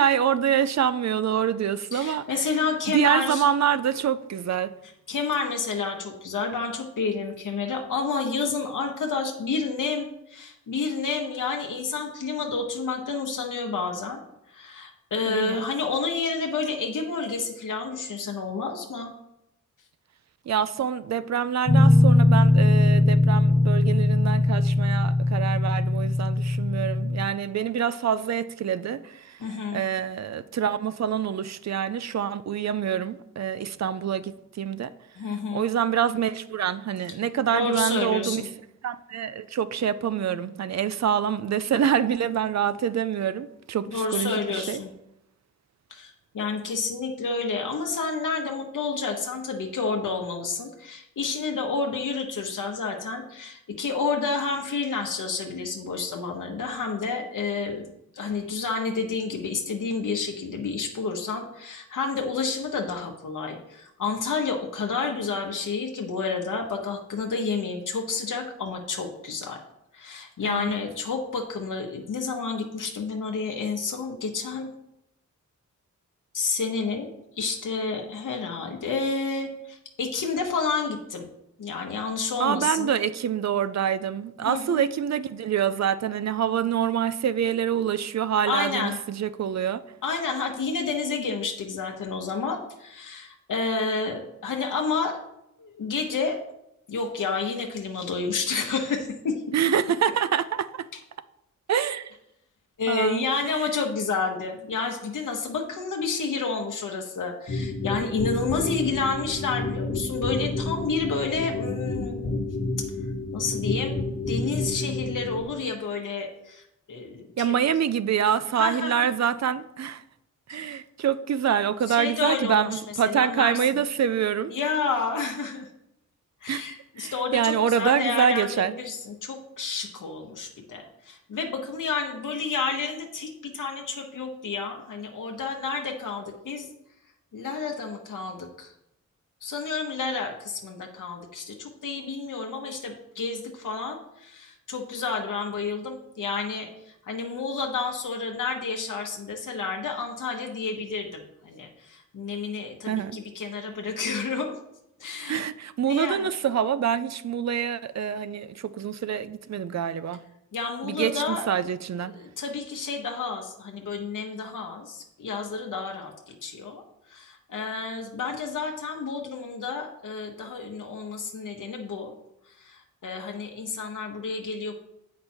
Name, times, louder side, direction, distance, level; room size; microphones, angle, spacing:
voice 1, 0.0-2.5 2.9-4.7 15.3-15.6 20.5-29.4 29.7-34.9 35.5-38.4 38.8-44.8 70.4-70.8 82.4-89.8 99.5-100.9 101.7-102.1 102.9-103.7 117.4-120.0 120.5-124.5 126.5-126.6 127.0-128.7 152.9-153.2 155.2-160.2 160.8-162.1, right 9 dB, 60° right, 0.4 m, -26 dB
voice 2, 1.9-3.5 5.1-14.2 14.5-19.1 29.4-29.8 35.2-35.7 37.5-38.5 43.9-44.9 45.9-57.8 58.1-69.6 69.9-74.7 76.3-81.3 81.6-82.9 84.4-84.9 88.5-89.0 90.0-95.2 95.6-96.4 96.9-99.3 102.8-112.3 112.8-112.9 113.3-117.5 118.5-119.1 120.5-120.8 121.9-123.6 124.5-125.7 126.4-136.7 137.3-138.7 139.4-154.6 155.0-155.4 155.9-156.3 160.5-161.4 162.1-166.8 167.1-172.1 172.6-174.7, left 4 dB, 80° left, 0.9 m, -30 dB
sound 1, 21.7-27.3, left 2 dB, 20° left, 0.7 m, -20 dB
sound 2, 107.5-115.4, left 2 dB, 50° left, 1.1 m, -30 dB
8.2 x 5.2 x 4.4 m
wide cardioid pair, 115°, 31 cm